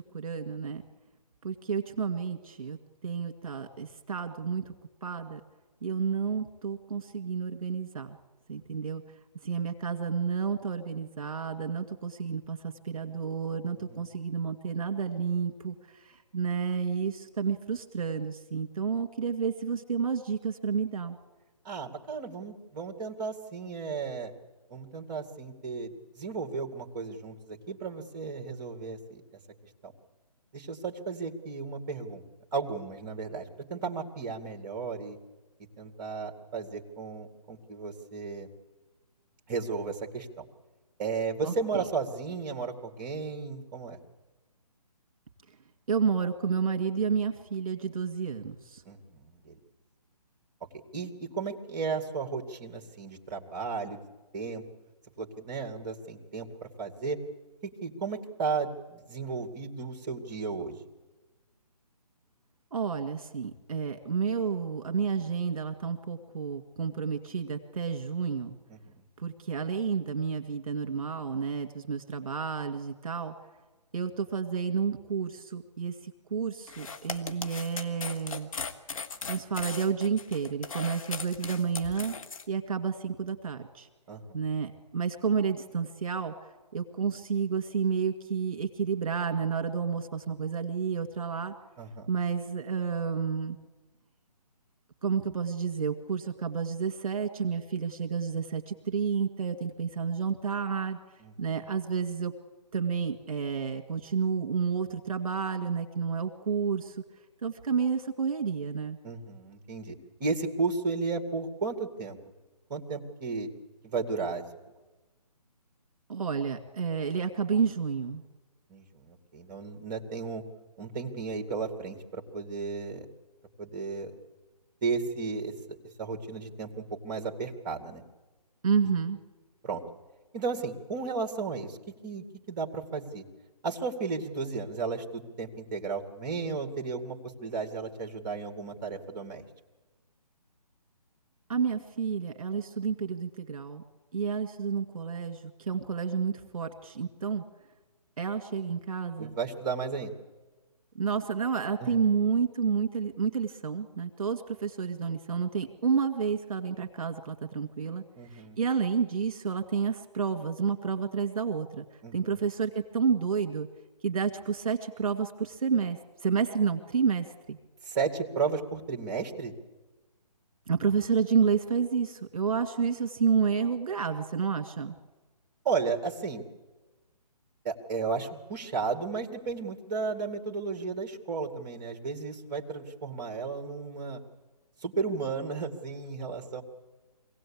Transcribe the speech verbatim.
procurando, né? Porque ultimamente eu tenho tá, estado muito ocupada e eu não tô conseguindo organizar. Você entendeu? Assim, a minha casa não tá organizada, não tô conseguindo passar aspirador, não tô conseguindo manter nada limpo, né? E isso tá me frustrando, assim. Então eu queria ver se você tem umas dicas para me dar. Ah, bacana, vamos, vamos tentar sim, é, vamos tentar sim ter, desenvolver alguma coisa juntos aqui para você resolver esse- essa questão. Deixa eu só te fazer aqui uma pergunta, algumas, na verdade, para tentar mapear melhor e, e tentar fazer com, com que você resolva essa questão. É, você Ok. mora sozinha, mora com alguém? Como é? Eu moro com meu marido e a minha filha de doze anos. Uhum, beleza. Ok. E, e como é que é a sua rotina assim de trabalho, de tempo? Você falou que, né, anda sem tempo para fazer. Que, que- como é que está desenvolvido o seu dia hoje? Olha, assim, é, o meu, a minha agenda ela tá um pouco comprometida até junho, Uhum. porque além da minha vida normal, né, dos meus trabalhos e tal, eu tô fazendo um curso e esse curso ele é, como se fala, ele é o dia inteiro. Ele começa às oito da manhã e acaba às cinco da tarde, Aham. né? Mas como ele é distancial, eu consigo assim meio que equilibrar, né? Na hora do almoço faço uma coisa ali, outra lá, Aham. mas como que eu posso dizer? O curso acaba às dezessete, a minha filha chega às dezessete e trinta, eu tenho que pensar no jantar, né? Uhum. Às vezes eu também eh, continuo um outro trabalho, né, que não é o curso. Então fica meio essa correria, né? Uhum, entendi. E esse curso ele é por quanto tempo? Quanto tempo que, que vai durar esse curso? Olha, eh, ele acaba em junho. Em junho, ok. Então ainda tem um, um tempinho aí pela frente para poder, para poder ter esse, essa, essa rotina de tempo um pouco mais apertada, né? Uhum. Pronto. Então, assim, com relação a isso, o que, que, que que dá para fazer? A sua filha de doze anos, ela estuda em tempo integral também ou teria alguma possibilidade dela te ajudar em alguma tarefa doméstica? A minha filha, ela estuda em período integral e ela estuda num colégio que é um colégio muito forte. Então, ela chega em casa. Vai estudar mais ainda? Nossa, não, ela tem muito, muita, li- muita lição, né? Todos os professores dão lição, não tem uma vez que ela vem para casa que ela tá tranquila. Uhum, E além disso, ela tem as provas, uma prova atrás da outra. Tem uhum. professor que é tão doido que dá tipo sete provas por semestre. Semestre não, trimestre. Sete provas por trimestre? A professora de inglês faz isso. Eu acho isso assim um erro grave, você não acha? Olha, assim, é- é, eu acho puxado, mas depende muito da, da metodologia da escola também, né? Às vezes isso vai transformar ela numa super-humana, assim, em relação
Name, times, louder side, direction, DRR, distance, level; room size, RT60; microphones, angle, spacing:
voice 1, 0.1-0.8 1.4-4.7 5.0-5.4 5.8-8.2 8.5-9.0 9.4-15.8 16.1-21.2 41.4-41.8 45.9-48.8 62.7-68.6 69.2-73.3 73.9-78.5 79.3-82.1 82.5-83.9 84.3-86.3 86.7-91.5 92.1-93.6 95.0-101.0 101.4-102.3 102.7-107.0 107.4-109.0 116.1-118.2 128.6-129.2 141.5-143.8 144.1-147.4 148.2-149.4 151.0-158.0 158.3-161.9 162.1-163.7 164.0-167.6 170.7-175.0, right 6 dB, 60° right, 6 dB, 2.1 m, -30 dB
voice 2, 21.6-24.3 24.7-29.2 29.8-29.9 30.5-32.2 32.5-33.4 33.7-35.2 35.8-38.5 39.5-40.4 41.0-44.0 48.9-49.6 50.9-54.0 54.3-54.6 55.2-57.2 57.6-60.8 68.7-69.0 84.1-84.4 91.8-92.1 101.2-101.6 109.0-112.2 112.7-113.5 113.8-114.4 118.7-120.4 120.8-123.1 123.6-124.1 124.8-125.5 126.0-128.0 129.6-129.8 130.3-131.8 132.0-133.2 133.6-139.4 149.2-150.2 151.8-152.0 158.1-158.6 162.0-162.4 167.8-169.5 175.6-176.4 177.6-184.2 184.8-186.6, right 4 dB, 30° right, 3 dB, 2.1 m, -34 dB
sound 1, 76.7-82.4, left 5 dB, 55° left, 1.5 m, -38 dB
24.5 x 17.5 x 8.6 m, 1.2 s
hypercardioid pair, 155°, 20 cm